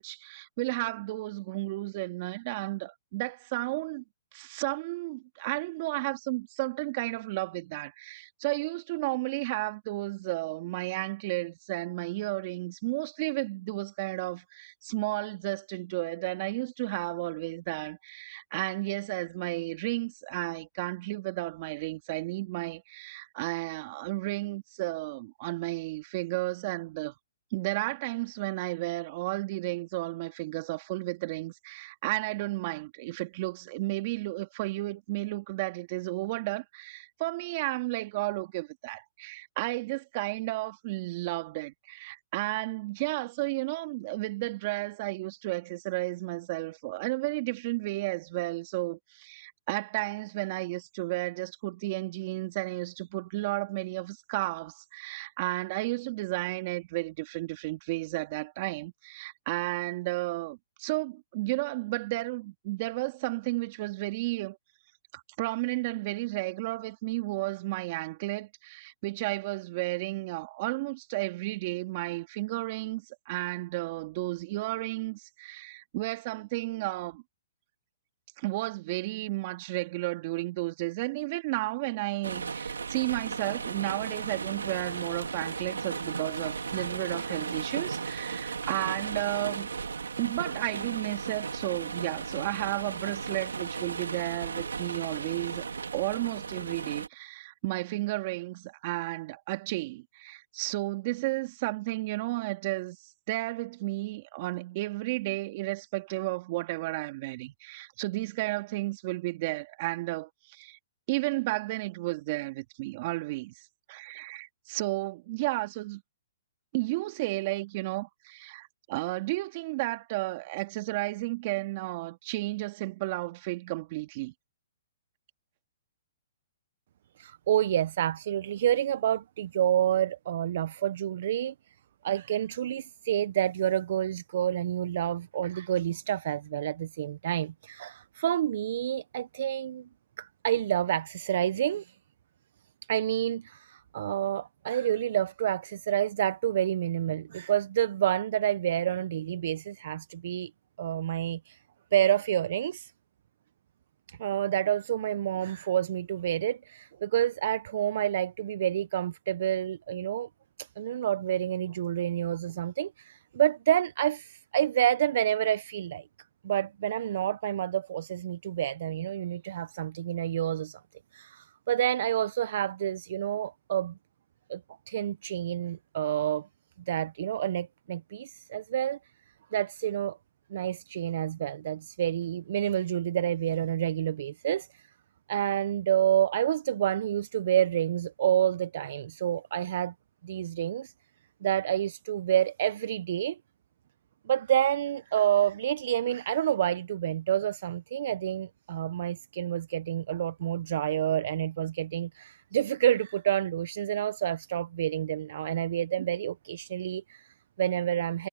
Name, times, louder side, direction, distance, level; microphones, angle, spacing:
voice 1, 0.0-4.0 4.3-27.1 27.5-64.6 65.1-77.2 78.4-89.7 90.2-95.7 95.9-103.0 103.3-110.8 111.1-113.5 113.9-116.0 116.7-124.3, right 20 dB, 45° right, 2.6 m, -33 dB
sound 1, 82.2-97.1, right 5 dB, 90° right, 2.5 m, -35 dB
voice 2, 127.2-131.5 132.0-139.9 140.2-142.0 142.9-150.5 150.8-151.6 151.9-152.9 154.1-160.3 160.6-166.0 166.4-170.8 171.1-174.0 174.5-174.6 174.9-176.5 176.9-179.0 179.5-180.2 180.5-184.9 185.3-189.9 190.2-190.9 191.4-193.4 194.3-208.3, right 11 dB, 60° right, 0.7 m, -28 dB
hypercardioid pair, 140°, 0 cm